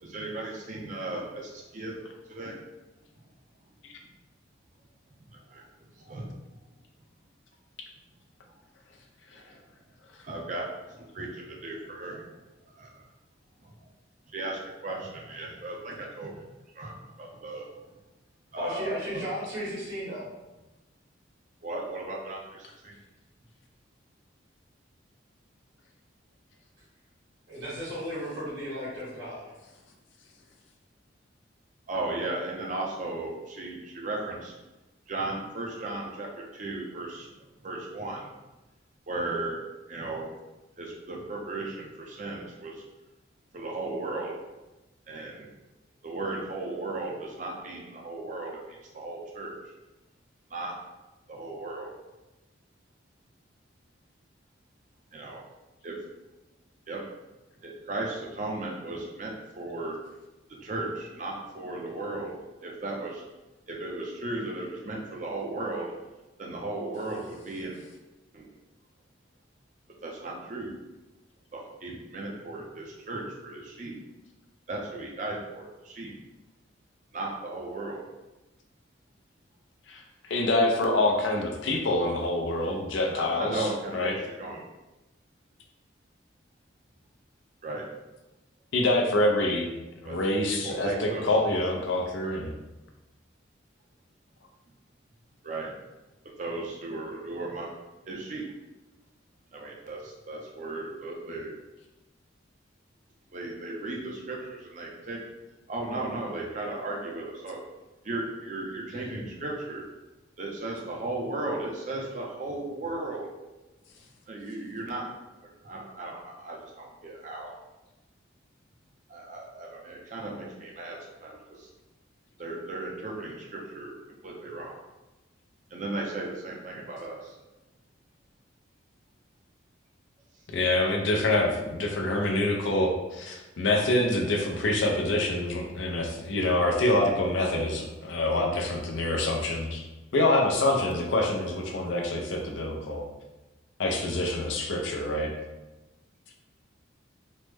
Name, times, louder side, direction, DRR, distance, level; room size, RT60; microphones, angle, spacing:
voice 1, 0.0-2.0 2.3-2.5 5.3-5.6 6.0-6.3 9.4-9.5 10.2-12.3 12.8-13.1 13.6-13.9 14.3-16.5 16.8-17.7 18.5-19.2 21.6-23.0 31.9-34.5 35.1-37.3 37.6-38.3 39.1-39.6 39.9-40.3 40.8-42.8 43.5-44.4 45.1-45.5 46.0-49.5 50.5-50.7 51.3-51.9 55.1-55.4 55.8-56.0 56.9-57.0 57.6-60.0 60.5-62.3 62.6-63.2 63.7-66.0 66.4-67.8 68.3-68.5 70.0-70.7 71.5-73.9 74.7-76.1 77.1-78.0 83.1-84.7 87.6-87.9 90.0-90.2 90.5-91.3 95.4-95.7 96.2-97.7 98.1-98.5 99.5-101.5 103.3-105.2 105.7-107.6 108.0-109.9 110.4-113.3 114.3-115.1 115.6-117.5 119.1-121.7 122.4-124.8 125.7-127.4, right 2 dB, 40° right, -2 dB, 0.5 m, -36 dB
voice 2, 18.5-20.3 27.5-29.5, equal, 70° right, -12 dB, 1.4 m, -34 dB
voice 3, 79.9-84.2 88.7-92.5 130.5-139.8 140.1-143.0 143.8-145.3, left 1 dB, 75° left, 2 dB, 0.5 m, -26 dB
3.1 x 2.0 x 3.3 m, 1.0 s
head